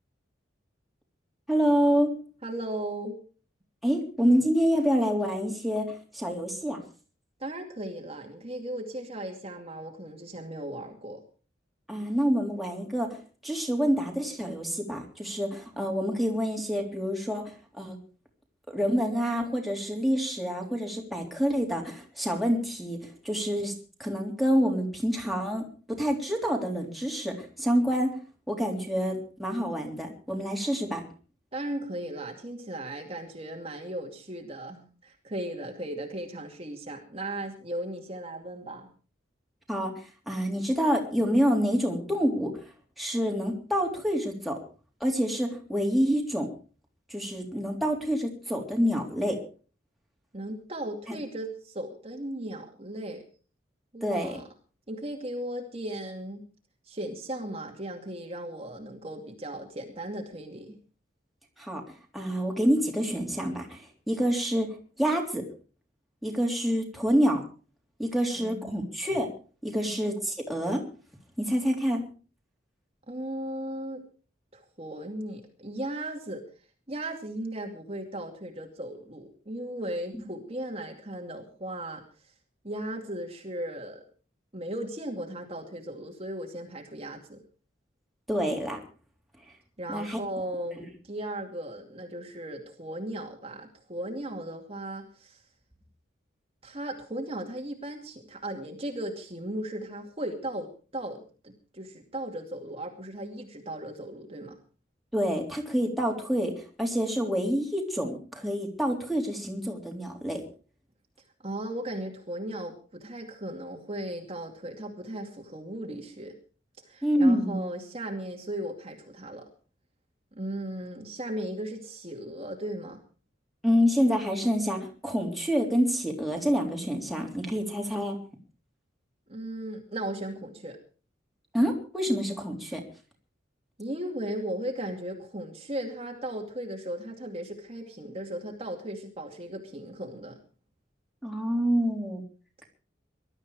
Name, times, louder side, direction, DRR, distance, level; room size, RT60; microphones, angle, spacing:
voice 1, 1.5-2.1 3.8-6.8 11.9-13.2 13.4-18.0 18.7-23.7 24.0-28.1 28.5-31.0 39.7-39.9 40.3-42.7 43.0-44.6 45.0-46.5 47.1-49.4 54.0-54.4 61.6-61.8 62.1-65.4 66.2-67.4 68.0-69.3 69.6-70.8 71.4-72.0 88.3-88.8 89.9-90.2 105.1-106.5 106.8-110.4 117.0-117.6 123.6-128.2 131.5-132.8 141.2-142.2, equal, ahead, 0 dB, 3.5 m, -27 dB
voice 2, 2.4-3.2 7.4-11.2 31.5-38.9 50.3-53.2 53.9-54.4 54.9-56.4 56.9-60.8 68.4-68.8 73.1-74.0 74.5-76.4 76.9-82.0 82.6-84.0 84.5-87.4 89.8-95.4 96.6-104.6 111.4-116.4 116.9-119.5 120.3-123.0 129.3-130.8 133.8-140.4, right 1 dB, 30° right, 2 dB, 2.5 m, -36 dB
20.0 x 12.5 x 4.9 m, 0.39 s
head